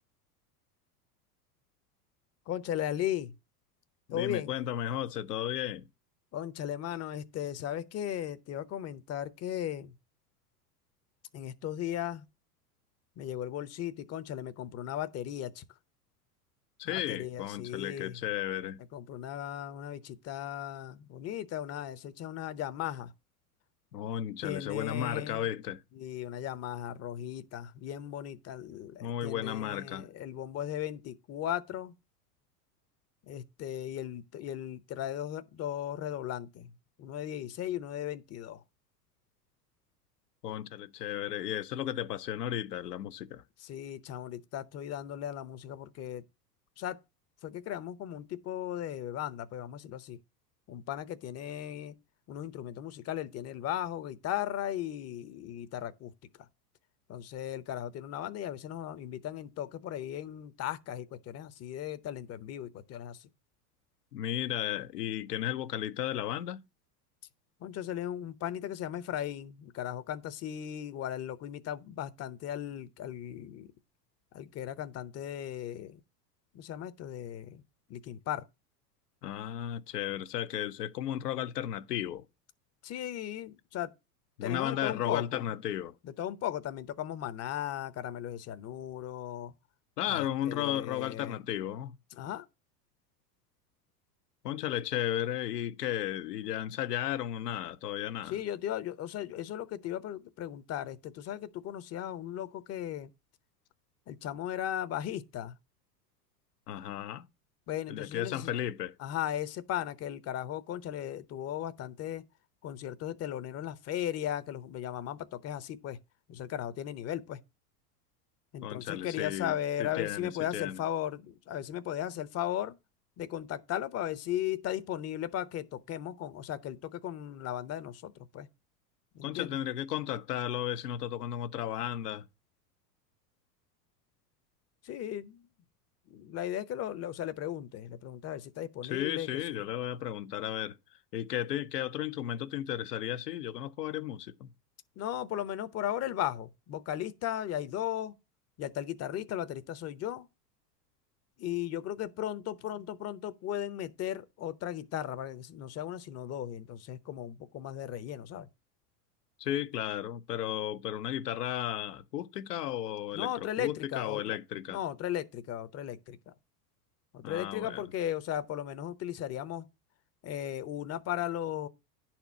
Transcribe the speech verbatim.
Cónchale, Ali, ¿todo Dime, bien? cuéntame, José, ¿todo bien? Cónchale, mano, este, ¿sabes qué? Te iba a comentar que en estos días me llegó el bolsito y, cónchale, me compré una batería, chico. Una Sí, batería, cónchale, qué sí. chévere. Me compré una, una bichita bonita, una, es hecha una Yamaha. Cónchale, esa es buena marca, Tiene, ¿viste? y una Yamaha rojita, bien bonita. el- Muy buena Tiene, marca. el bombo es de veinticuatro. Este, y el, y el trae dos, dos redoblantes, uno de dieciséis y uno de veintidós. Cónchale, chévere. Y eso es lo que te apasiona ahorita, la música. Sí, chamo, ahorita estoy dándole a la música porque, o sea, fue que creamos como un tipo de banda, pues vamos a decirlo así. Un pana que tiene unos instrumentos musicales, él tiene el bajo, guitarra y, y guitarra acústica. Entonces el carajo tiene una banda y a veces nos invitan en toques por ahí en tascas y cuestiones así de talento en vivo y cuestiones así. Mira, ¿y quién es el vocalista de la banda? Concho, se lee un panita que se llama Efraín. El carajo canta así, igual el loco imita bastante al, al, al que era cantante de, ¿cómo se llama esto? De Linkin Park. Ah, chévere. O sea, que es, es como un rock alternativo. Sí, o sea, Una tenemos de banda de todo un rock poco. alternativo. De todo un poco. También tocamos Maná, Caramelos de Cianuro. Claro, un rock, rock Este. alternativo, ¿no? Ajá. Cónchale, chévere. ¿Y qué? ¿Y ya ensayaron o nada? Todavía Sí, nada. yo te iba, yo- o sea, yo- eso es lo que te iba a pre- preguntar. Este, tú sabes que tú conocías a un loco que el chamo era bajista. Ajá. Bueno, El de entonces aquí yo de San necesito, Felipe. ajá, ese pana que el carajo, concha, le tuvo bastante conciertos de telonero en la feria, que los me llamaban para toques así, pues. Entonces el carajo tiene nivel, pues. Entonces Cónchale, quería sí, saber, sí a ver si me tiene, sí puede hacer el tiene. favor, a ver si me puedes hacer el favor de contactarlo para ver si está disponible para que toquemos con, o sea, que él toque con la banda de nosotros, pues. ¿Me Concha, entiendes? tendría que contactarlo a ver si no está tocando en otra banda. Sí, la idea es que lo, lo- o sea, le pregunte, le pregunte a ver si está Sí, disponible, que sí, yo sí. le voy a preguntar a ver. ¿Y qué, te- qué otro instrumento te interesaría? Sí, yo conozco varios músicos. No, por lo menos por ahora el bajo. Vocalista, ya hay dos. Ya está el guitarrista, el baterista soy yo. Y yo creo que pronto, pronto, pronto pueden meter otra guitarra para que no sea una, sino dos. Y entonces como un poco más de relleno, ¿sabes? Sí, claro, pero, pero una guitarra acústica o No, otra electrónica, electroacústica o otra. eléctrica. No, otra eléctrica, otra eléctrica. Otra Ah, eléctrica bueno. porque, o sea, por lo menos utilizaríamos eh, una para los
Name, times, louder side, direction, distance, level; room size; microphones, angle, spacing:
voice 1, 2.5-3.3 4.1-4.5 6.3-9.9 11.3-12.2 13.2-15.6 16.9-18.2 18.9-23.1 24.4-25.4 25.9-32.0 33.2-36.7 37.0-38.6 43.6-46.2 46.8-47.0 47.4-50.2 50.7-51.9 52.3-56.1 57.1-63.3 67.6-73.7 74.3-76.0 76.5-77.6 77.9-78.4 82.8-83.9 84.4-85.5 86.0-89.5 90.1-91.4 92.2-92.5 98.3-103.1 104.1-105.6 107.7-108.5 109.0-112.2 112.6-116.0 116.3-117.4 118.5-122.8 123.2-128.5 129.1-129.6 134.8-135.4 136.1-139.7 145.0-148.1 148.6-150.3 151.4-158.5 163.1-164.4 164.7-166.3 167.1-169.7 170.2-171.7, left 11 dB, 30° left, 0.8 m, -36 dB
voice 2, 4.1-5.9 16.8-18.8 23.9-25.8 29.0-30.1 40.4-43.4 64.1-66.6 79.2-82.2 84.4-85.9 90.0-92.0 94.4-98.4 106.7-107.3 107.9-108.9 118.6-119.5 119.8-120.8 129.2-132.3 138.8-140.8 141.1-144.5 159.4-164.8 167.2-167.8, left 11 dB, 80° left, 0.8 m, -34 dB
10.5 x 4.4 x 5.9 m
hypercardioid pair, 95°, 47 cm